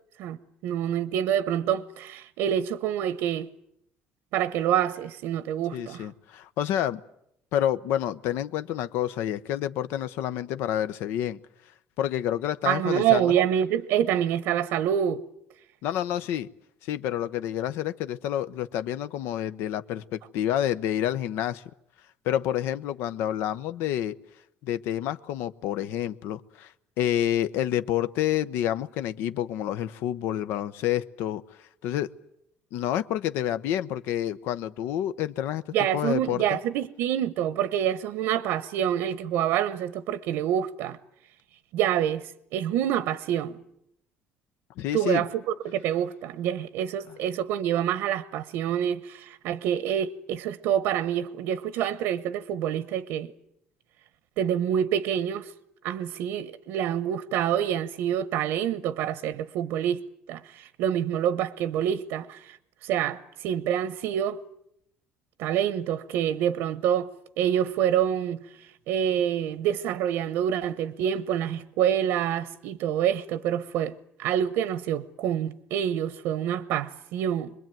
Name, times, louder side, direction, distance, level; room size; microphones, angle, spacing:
voice 1, 0.6-3.5 4.3-6.1 12.6-15.2 35.7-41.0 41.7-43.6 44.9-45.4 45.6-53.3 54.4-55.5 55.8-60.0 60.3-62.6 62.8-64.4 65.4-67.1 67.4-68.4 68.9-73.9 74.2-77.5, right 10 dB, 75° right, 1.0 m, -27 dB
voice 2, 5.7-7.0 7.5-11.4 12.0-13.4 15.8-16.5 16.8-21.6 22.2-24.1 24.6-26.7 27.0-31.4 31.8-32.1 32.7-35.6 35.9-36.4 44.8-45.2, left 11 dB, 75° left, 1.0 m, -28 dB
26.5 x 21.5 x 9.3 m
cardioid pair, 160°, 4 cm